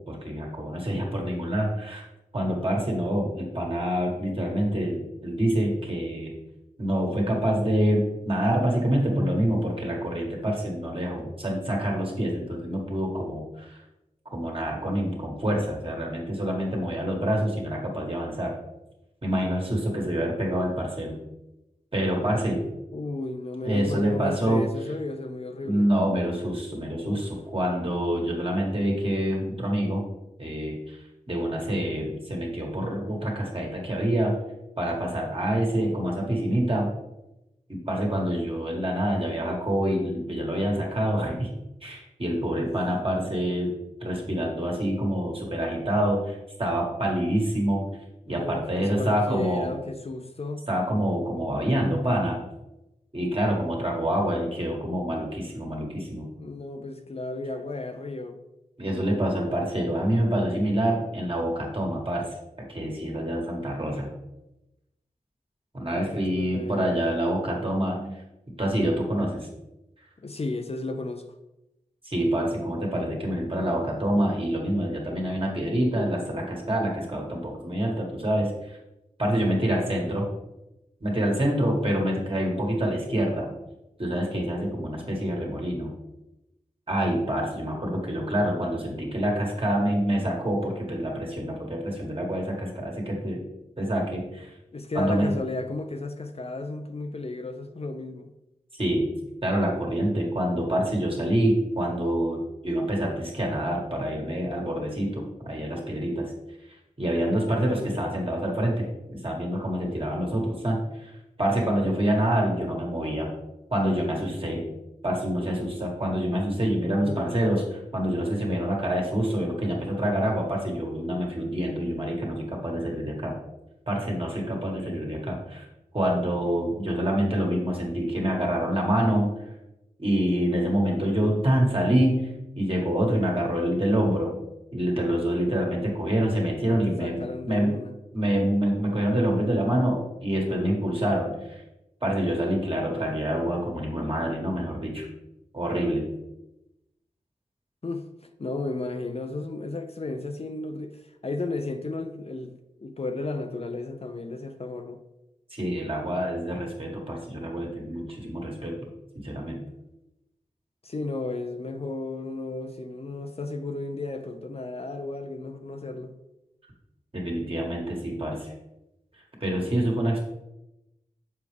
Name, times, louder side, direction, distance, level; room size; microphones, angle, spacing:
voice 1, 0.1-2.0 2.3-6.3 6.8-13.8 14.3-18.5 19.2-21.2 21.9-22.7 23.6-24.7 25.6-30.0 30.4-31.0 31.3-34.3 34.8-36.9 37.7-41.5 41.8-43.7 44.0-47.8 48.3-49.7 50.7-52.4 53.1-56.3 58.8-62.2 62.7-64.1 65.7-68.1 68.5-69.5 72.1-78.8 79.2-80.3 81.0-83.5 84.0-85.9 86.9-93.4 93.8-94.5 94.9-95.4 98.8-99.1 99.4-106.3 107.0-111.1 111.4-113.3 113.7-114.6 115.0-123.3 123.9-125.7 125.9-129.3 130.0-132.2 132.6-134.4 134.7-137.8 138.1-141.6 142.0-145.1 145.5-146.2 155.5-158.9 159.2-159.6 167.1-168.5 169.4-170.2, equal, 40° right, 1.9 m, -26 dB
voice 2, 22.9-25.9 27.0-27.3 42.5-42.7 48.3-50.6 56.4-58.4 66.0-66.9 70.2-71.3 94.7-98.3 116.9-117.4 136.7-138.0 147.8-148.1 148.4-155.0 160.8-166.1, left 2 dB, 45° left, 0.5 m, -34 dB
7.0 x 4.7 x 3.5 m
wide cardioid pair, 60°, 14 cm